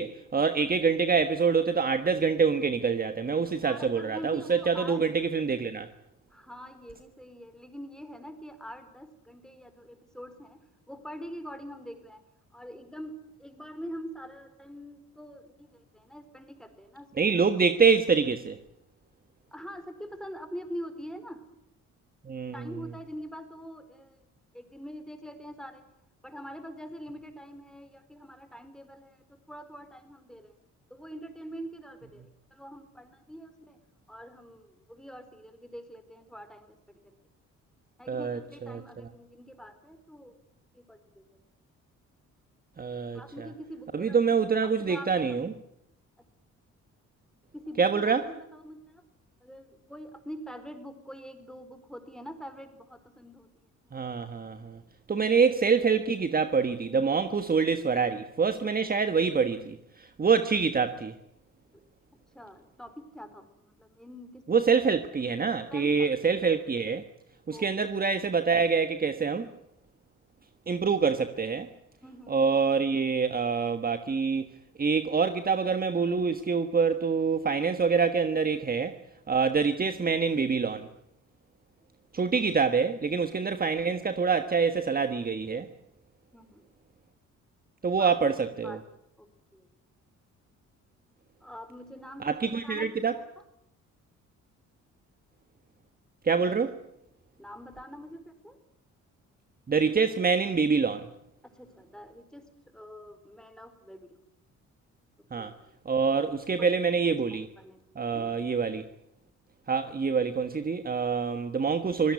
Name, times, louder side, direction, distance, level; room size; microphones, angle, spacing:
voice 1, 0.0-5.9 17.1-18.6 22.2-22.7 38.1-39.1 42.8-43.5 43.9-45.6 47.8-48.3 53.9-54.8 55.1-61.1 64.5-67.0 67.5-69.5 70.7-71.7 72.3-79.0 79.3-80.9 82.1-85.7 87.8-88.8 92.2-93.2 96.2-96.8 99.7-101.1 105.3-105.5 105.8-107.5 107.9-108.9 109.7-112.1, right 5 dB, 30° right, 1.4 m, -26 dB
voice 2, 3.6-5.1 6.3-12.2 12.5-17.1 19.5-21.4 22.5-24.3 24.5-25.9 26.2-30.5 30.9-33.8 34.1-37.1 38.0-40.4 40.7-41.4 43.1-44.2 44.6-45.2 47.5-49.0 49.4-53.5 54.2-54.3 62.3-64.5 65.7-66.1 67.5-67.9 72.0-72.4 82.2-82.3 86.3-86.6 88.0-88.1 88.6-88.8 89.2-89.3 89.5-89.7 91.4-93.2 97.4-98.6 101.4-102.5 102.7-104.2 105.2-105.6 106.6-106.7 107.6-107.8, equal, ahead, 4.4 m, -44 dB
25.5 x 17.5 x 9.6 m
cardioid pair, 90°, 30 cm